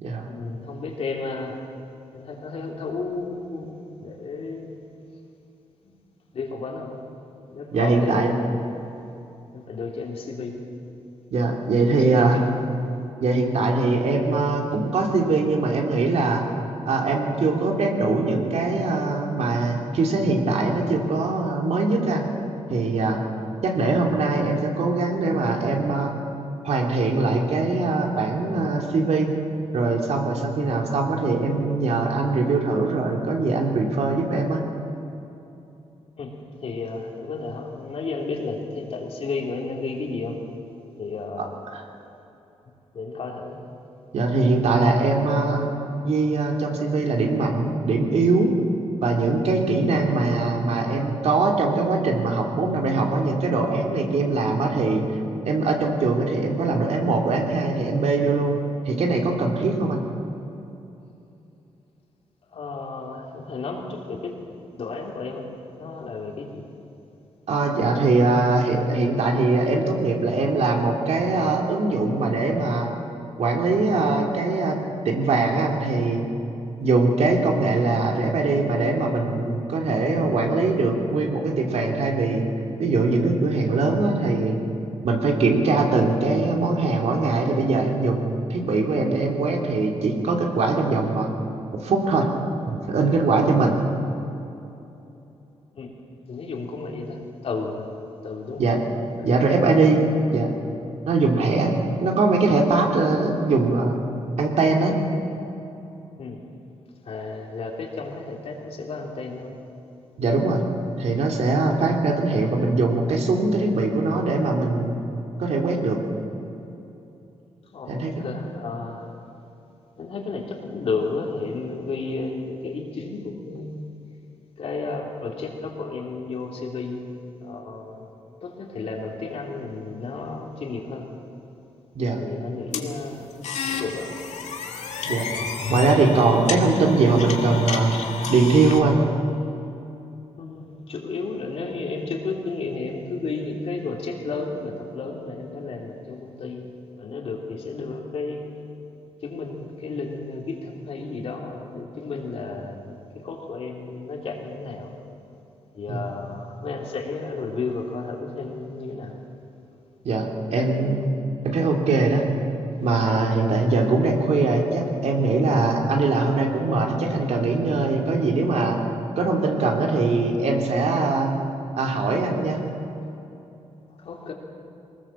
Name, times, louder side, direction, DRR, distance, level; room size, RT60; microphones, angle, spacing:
voice 1, 0.2-1.6 2.1-4.8 5.8-6.0 6.3-7.0 7.5-8.8 9.5-10.6 11.7-12.5 36.2-36.3 36.6-40.4 41.0-41.5 42.9-43.6 62.5-64.3 64.8-65.5 65.8-66.6 95.7-95.9 96.3-97.9 98.2-98.7 99.2-99.7 106.2-106.4 107.0-109.5 117.7-119.1 120.0-123.8 124.6-127.0 127.4-128.0 128.4-131.1 132.2-133.3 133.7-134.1 140.4-146.7 147.0-148.5 149.2-153.0 153.2-155.0 155.7-159.1 174.0-174.3, left 4 dB, 60° left, 1 dB, 3.2 m, -32 dB
voice 2, 7.7-8.3 11.3-12.5 13.2-16.4 16.8-22.3 22.7-23.2 23.6-26.1 26.6-29.3 29.7-34.6 41.4-41.8 44.1-45.7 46.0-48.6 49.0-55.0 55.5-58.6 58.9-60.0 67.5-72.9 73.4-74.7 75.0-76.3 76.8-82.5 82.8-84.6 85.0-91.3 91.8-92.3 92.7-93.8 98.6-98.8 99.2-100.5 101.1-104.0 104.4-105.0 110.2-110.6 111.0-114.9 115.4-116.0 117.9-118.2 131.9-132.2 135.0-137.9 138.3-139.0 155.9-156.1 160.0-160.3 160.5-161.2 161.4-162.2 162.8-168.8 169.2-171.3 171.8-172.6, right 3 dB, 70° right, 1 dB, 3.1 m, -22 dB
sound 1, 132.7-138.8, left 4 dB, 85° left, 2.2 m, -30 dB
23.5 x 20.0 x 7.5 m, 2.8 s
wide cardioid pair, 155°, 11 cm